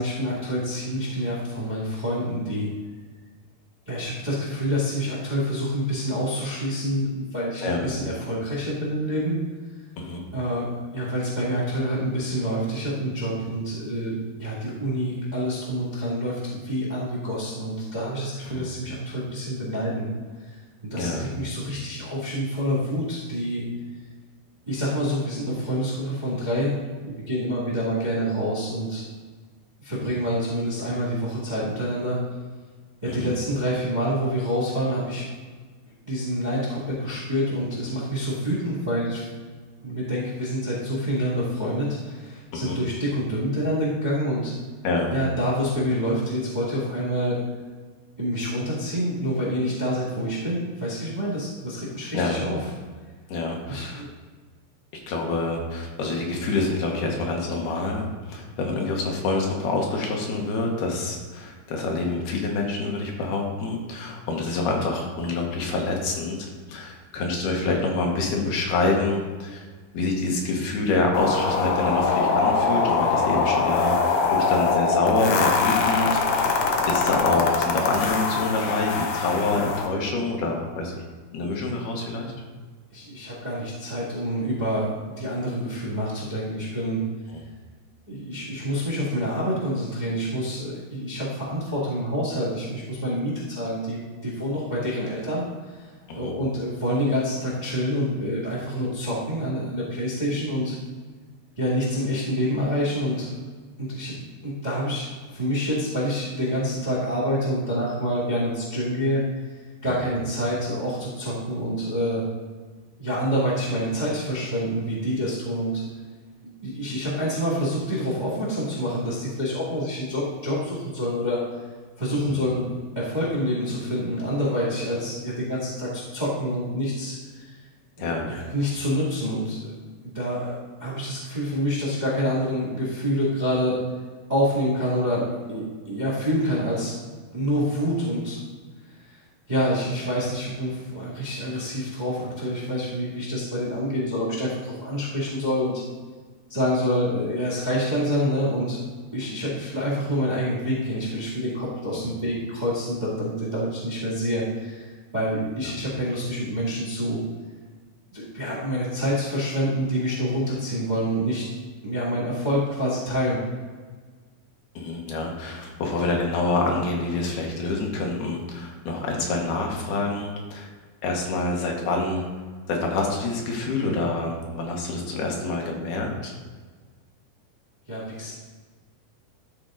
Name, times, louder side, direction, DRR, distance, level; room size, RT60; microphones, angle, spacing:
voice 1, 0.0-2.7 3.8-9.3 10.3-14.1 14.4-20.0 20.8-23.6 24.7-29.0 29.8-32.2 33.0-35.2 36.1-39.2 39.8-44.5 45.1-47.4 48.2-52.6 53.7-54.1 82.9-87.0 88.1-95.8 96.1-100.7 101.6-103.3 103.8-105.0 105.3-109.3 109.8-112.3 113.0-115.8 116.6-121.4 122.0-122.7 122.9-127.4 128.0-129.7 130.1-133.8 134.3-136.9 137.3-138.4 139.0-139.1 139.5-145.8 146.5-148.8 149.1-154.9 155.1-157.2 158.1-161.4 161.8-163.4 177.9-178.3, equal, 80° right, -8 dB, 0.4 m, -27 dB
voice 2, 21.0-21.3 33.1-33.3 42.5-42.8 44.8-45.1 52.1-52.4 53.3-54.0 55.1-69.6 69.9-76.1 76.4-76.6 76.9-81.0 81.3-82.3 87.3-87.4 96.1-96.3 109.8-110.0 122.3-122.4 128.0-128.3 155.6-155.7 164.8-170.7 171.0-172.3 172.7-176.3, left 3 dB, 70° left, 0 dB, 3.0 m, -26 dB
sound 1, 71.1-79.9, left 4 dB, 90° left, 1.7 m, -23 dB
13.0 x 4.4 x 3.8 m, 1.5 s
omnidirectional pair, 4.8 m